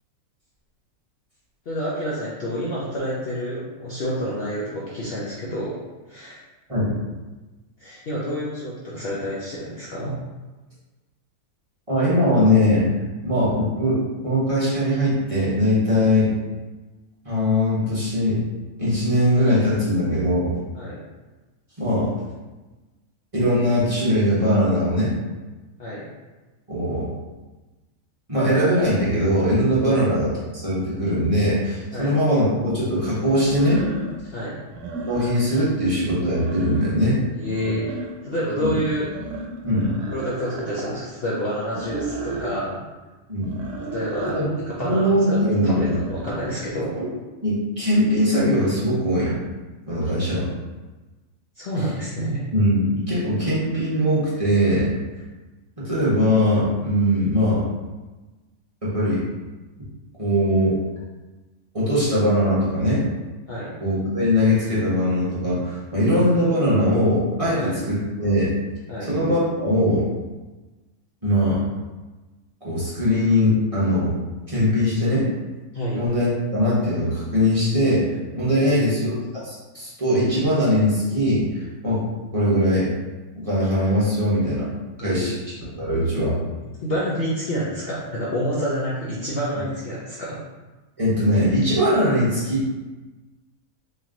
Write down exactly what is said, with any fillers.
それで、アキラさん、えっと、今働いてるお仕事の内容とかお聞きしたいんですけど、今どういうお仕事とかされたりしてるんですか？あ、今はね、まあ僕、この会社に入ってだいたい半年、いちねんぐらい経つんだけど、はい。まあいろんな種類のバナナをね、はい。こう、まあ選べないんだけど、いろんなバナナがたくさん出てくるんで、そはい。のバナナをちょっと加工してね、はい。納品するっていう仕事をやってるんだよね。ええ、例えばどういううん。プロダクトを作ったりするんですか？例えばバナナジュースとか、うん。例えば、なんかバナナを使ったタブレットとかわかんないですけど。検品作業がすごく多いの、この会社は。そうなんですね。うん。結構検品が多くて、例えば、うん、まあ、やっぱり、こう、落としたバナナとかね、はい。こう、壁に投げつけたバナナとか、まあ、いろんなバナナをあえてはい。作って、はい。そのバナナを、まあ、こう、スクリーニング、あの、検品してね、はい。問題ないかなっていうのを確認して、問題ないですよって出すと、いちバナナにつき、まあ、これぐらいお金払いますよ、みたいな返し仕方あるうちは。バナナにつきなんですか？なんか重さじゃなくいちバナナにつきなんですか？えっとね、いちバナナにつき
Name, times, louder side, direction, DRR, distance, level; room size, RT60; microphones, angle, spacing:
voice 1, 1.7-5.8 6.1-6.4 7.8-10.2 20.7-21.0 25.8-26.1 29.9-30.0 31.9-32.1 34.3-34.6 37.4-38.0 38.2-39.1 40.1-42.8 43.9-45.4 45.6-47.0 50.0-50.1 51.6-52.4 63.5-63.8 67.6-67.7 68.9-69.1 75.7-76.0 78.5-79.0 85.0-85.3 86.8-90.4, equal, 50° left, -8 dB, 0.8 m, -28 dB
voice 2, 11.9-12.9 13.2-16.3 17.2-18.4 18.8-20.5 21.8-22.1 23.3-25.1 26.7-27.1 28.3-33.8 35.1-37.2 38.6-38.8 39.6-39.9 43.3-43.6 44.2-44.4 44.8-46.0 46.9-47.1 47.4-49.4 49.9-50.5 52.5-54.9 55.8-57.6 58.8-59.2 60.2-60.8 61.7-63.0 63.8-68.5 69.1-70.0 71.2-71.6 72.6-74.2 74.5-75.3 75.9-78.0 78.3-82.0 82.3-82.9 83.4-84.7 85.0-85.3 85.8-86.3 91.0-92.6, equal, 25° right, -10 dB, 1.1 m, -21 dB
sound 1, 31.9-32.0 33.3-34.2 34.7-35.7 36.1-37.0 37.4-38.3 38.9-41.0 41.7-42.6 43.4-44.5 45.7-46.4, right 3 dB, 80° right, 1.1 m, -34 dB
3.2 x 3.0 x 3.7 m, 1.2 s
omnidirectional pair, 1.6 m